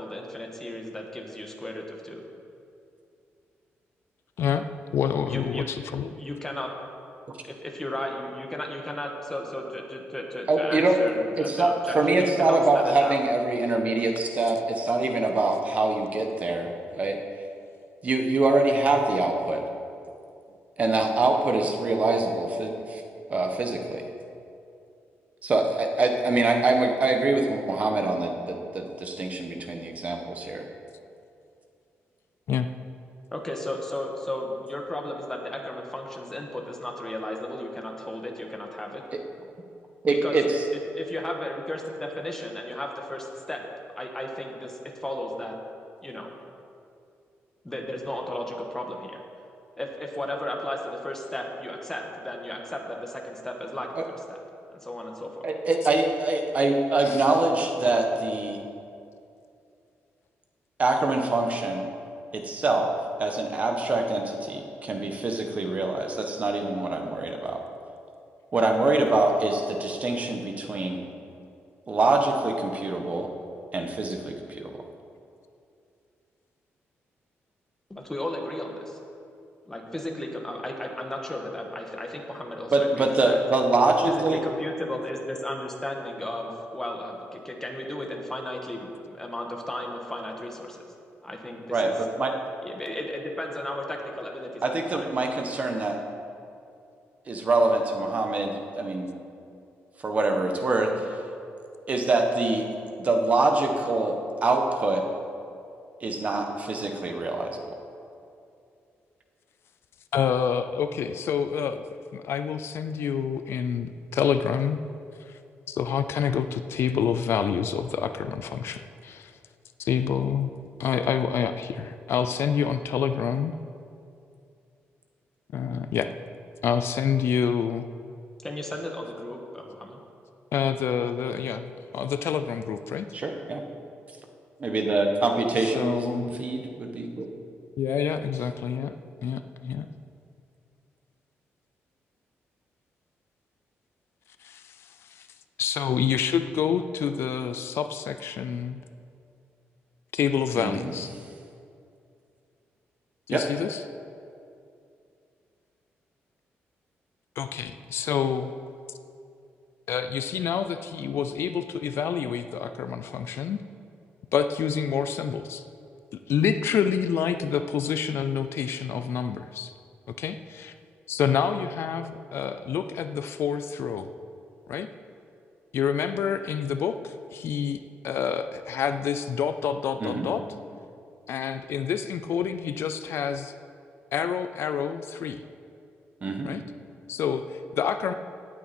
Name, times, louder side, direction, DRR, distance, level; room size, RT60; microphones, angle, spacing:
voice 1, 0.0-2.2 5.1-5.7 6.2-6.7 7.4-13.2 33.3-39.0 40.1-40.4 40.9-43.6 43.9-45.6 46.0-46.3 47.6-49.2 49.8-54.4 54.7-55.5 77.9-79.0 79.6-83.4 84.0-90.8 91.2-92.0 92.6-95.1 128.4-130.0, left 1 dB, 10° left, 1 dB, 1.4 m, -34 dB
voice 2, 4.9-6.1 32.5-32.7 57.0-57.3 110.1-111.8 112.1-114.8 115.3-115.4 115.7-119.3 119.8-120.5 120.8-123.5 125.5-126.1 126.6-127.9 130.5-131.7 131.9-133.1 135.6-136.3 137.8-138.9 139.2-139.9 144.4-145.3 145.6-148.8 150.1-151.1 153.3-153.8 157.4-158.5 159.9-163.6 164.3-165.6 166.1-169.7 170.2-170.7 171.1-174.1 174.7-174.9 175.7-180.4 181.3-183.5 184.1-185.4 186.4-186.6 187.1-188.1, left 7 dB, 65° left, 11 dB, 0.4 m, -28 dB
voice 3, 10.5-11.0 11.4-17.2 18.0-19.6 20.8-23.0 23.3-24.0 25.4-30.6 39.1-39.2 40.0-40.6 54.0-54.1 55.4-58.6 60.8-61.9 62.3-62.9 63.2-67.6 68.5-71.0 71.9-73.3 73.7-74.8 82.7-84.4 91.7-92.3 94.6-96.0 97.3-99.1 100.0-100.9 101.9-102.7 103.0-105.0 106.0-107.6 133.1-133.6 134.6-137.3 150.6-150.9 153.3-153.4 180.0-180.3 186.2-186.5, right 2 dB, 35° right, 4 dB, 1.2 m, -25 dB
18.0 x 8.4 x 4.3 m, 2.5 s
wide cardioid pair, 160°, 4 cm